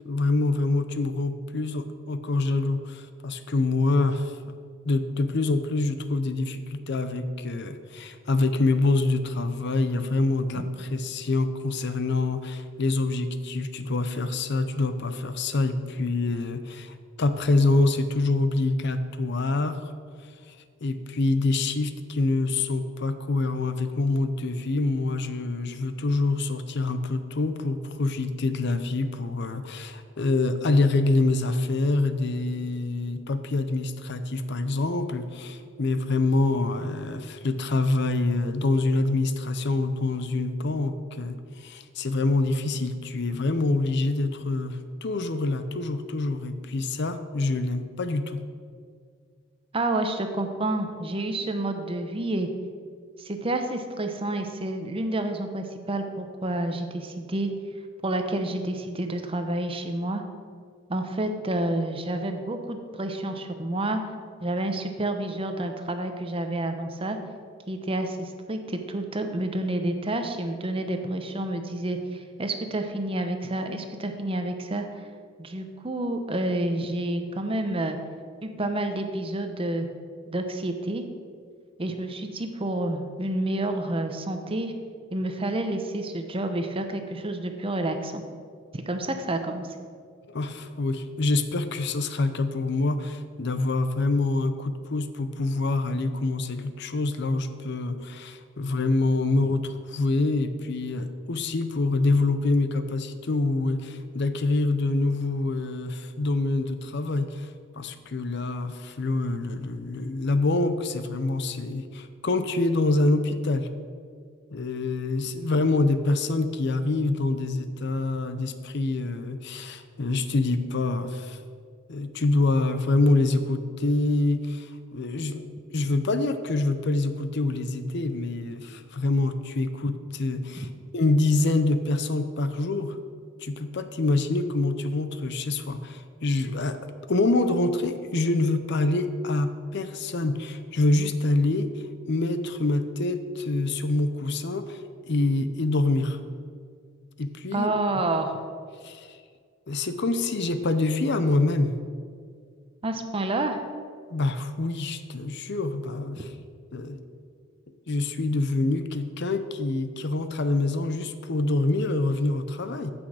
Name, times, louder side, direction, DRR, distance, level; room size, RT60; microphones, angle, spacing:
voice 1, 0.0-4.4 4.9-19.8 20.8-48.4 90.3-107.5 107.7-113.7 114.5-121.4 121.9-130.7 130.9-133.0 133.4-136.8 137.1-141.7 142.1-144.8 145.1-146.2 147.2-147.7 148.8-149.2 149.7-151.7 154.1-156.3 156.7-157.0 157.9-162.9, left 2 dB, 55° left, 10 dB, 0.6 m, -26 dB
voice 2, 49.7-52.5 53.2-57.5 58.0-60.2 60.9-64.0 64.4-67.2 67.7-74.9 75.4-78.0 78.4-79.9 80.3-81.0 81.8-84.7 85.1-88.2 88.7-89.7 99.4-99.5 147.5-148.4 152.8-153.6, right 1 dB, 25° right, 6 dB, 0.8 m, -29 dB
14.5 x 6.2 x 4.9 m, 2.1 s
head